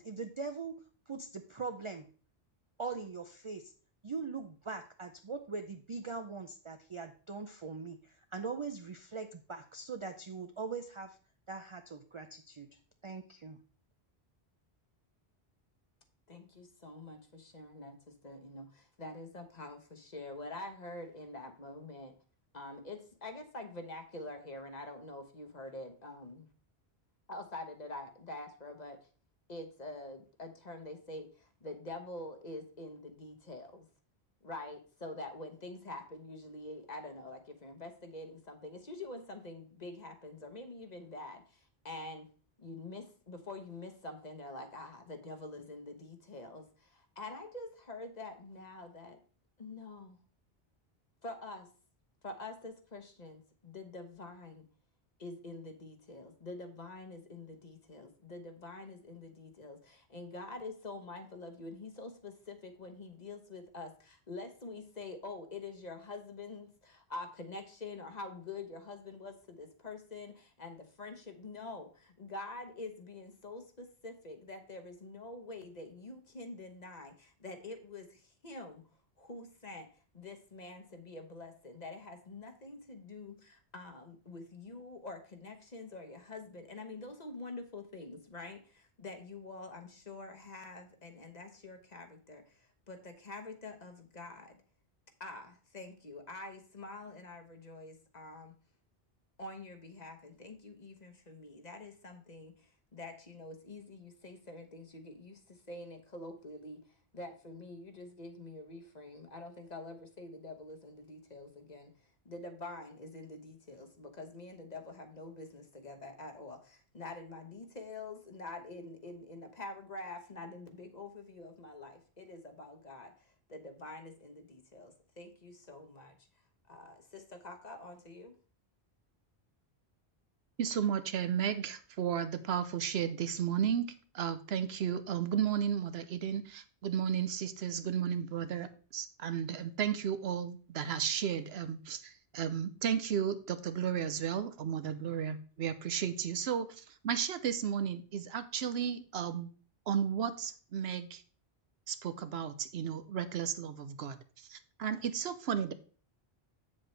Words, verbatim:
If the devil puts the problem all in your face, you look back at what were the bigger ones that he had done for me and always reflect back so that you would always have that heart of gratitude. Thank you. Thank you so much for sharing that, sister. You know, that is a powerful share. What I heard in that moment, um, it's, I guess, like vernacular here, and I don't know if you've heard it um, outside of the di diaspora, but it's a, a term they say, the devil is in the details, right? So that when things happen, usually, I don't know, like if you're investigating something, it's usually when something big happens or maybe even bad, and you miss, before you miss something, they're like, ah, the devil is in the details. And I just heard that now that, no, for us, for us as Christians, the divine is in the details. The divine is in the details. The divine is in the details. And God is so mindful of you, and he's so specific when he deals with us. Lest we say, oh, it is your husband's uh, connection or how good your husband was to this person and the friendship. No, God is being so specific that there is no way that you can deny that it was him who sent this man to be a blessing, that it has nothing to do um, with you or connections or your husband. And I mean, those are wonderful things, right? That you all, I'm sure, have, and, and that's your character. But the character of God, ah, thank you. I smile and I rejoice um, on your behalf. And thank you even for me. That is something that, you know, it's easy. You say certain things, you get used to saying it colloquially. That for me, you just gave me a reframe. I don't think I'll ever say the devil is in the details again. The divine is in the details, because me and the devil have no business together at all. Not in my details, not in, in, in a paragraph, not in the big overview of my life. It is about God. The divine is in the details. Thank you so much. Uh, Sister Kaka, on to you. Thank you so much, uh, Meg, for the powerful share this morning. Uh, thank you. Um, good morning, Mother Eden. Good morning, sisters. Good morning, brothers. And um, thank you all that has shared. Um, um, thank you, Doctor Gloria, as well, or Mother Gloria. We appreciate you. So my share this morning is actually um, on what Meg spoke about, you know, reckless love of God. And it's so funny that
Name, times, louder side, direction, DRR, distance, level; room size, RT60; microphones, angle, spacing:
voice 1, 0.0-2.1 2.8-3.7 4.0-11.2 11.5-12.8 13.0-13.6, right 4 dB, 40° right, 7 dB, 0.5 m, -41 dB
voice 2, 16.3-22.2 22.5-26.5 27.3-29.1 29.5-33.9 34.4-42.3 42.6-49.2 49.6-50.2 51.2-51.7 52.2-54.7 55.2-78.8 79.2-79.9 80.1-94.6 95.2-98.5 99.4-106.8 107.1-111.9 112.2-126.2 126.7-128.4, left 2 dB, 40° left, 6 dB, 1.1 m, -46 dB
voice 3, 130.6-149.5 149.9-151.2 151.9-154.2 154.5-155.7, right 8 dB, 75° right, 11 dB, 0.9 m, -34 dB
7.8 x 7.4 x 3.2 m, 0.41 s
omnidirectional pair, 1.1 m